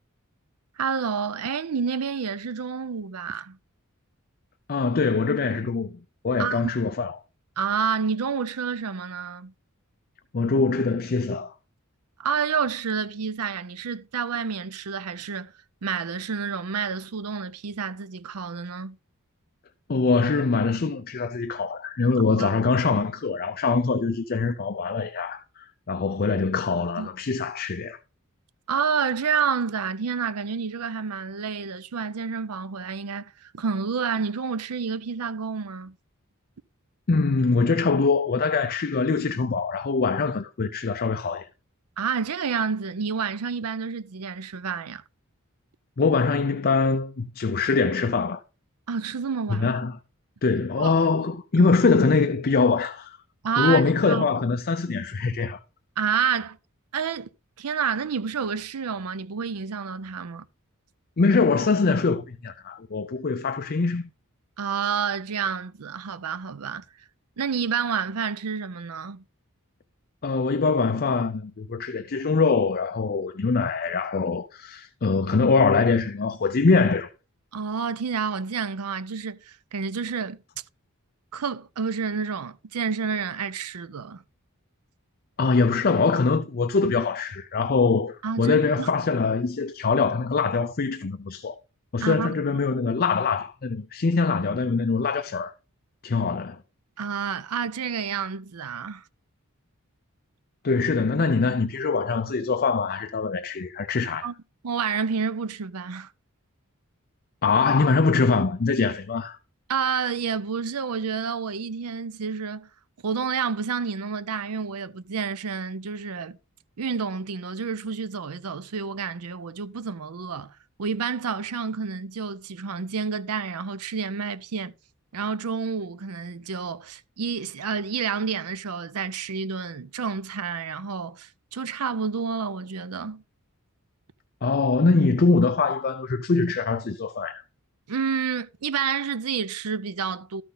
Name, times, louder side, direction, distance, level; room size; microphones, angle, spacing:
voice 1, 0.8-3.6 6.4-6.7 7.6-9.5 12.2-15.5 15.8-19.0 22.4-22.5 27.0-27.1 28.7-36.0 42.0-45.0 48.9-49.7 50.8-50.9 51.6-51.7 53.4-54.2 56.0-56.6 56.9-57.3 57.6-60.5 64.6-66.8 67.4-69.2 77.5-80.4 81.3-84.2 88.2-88.9 92.0-92.3 97.0-99.0 104.2-104.3 104.6-106.1 109.7-112.7 113.0-116.4 116.8-124.7 125.1-133.2 137.9-140.4, right 6 dB, 90° right, 0.6 m, -29 dB
voice 2, 4.7-6.0 6.2-7.1 10.3-11.5 19.9-28.0 37.1-41.5 46.0-48.4 49.5-49.9 50.4-53.2 53.6-55.6 61.2-64.1 70.2-77.1 85.4-91.6 91.9-95.5 96.0-96.6 100.6-104.3 107.4-109.4 134.4-137.4, left 4 dB, 45° left, 0.5 m, -23 dB
13.0 x 6.1 x 3.9 m
head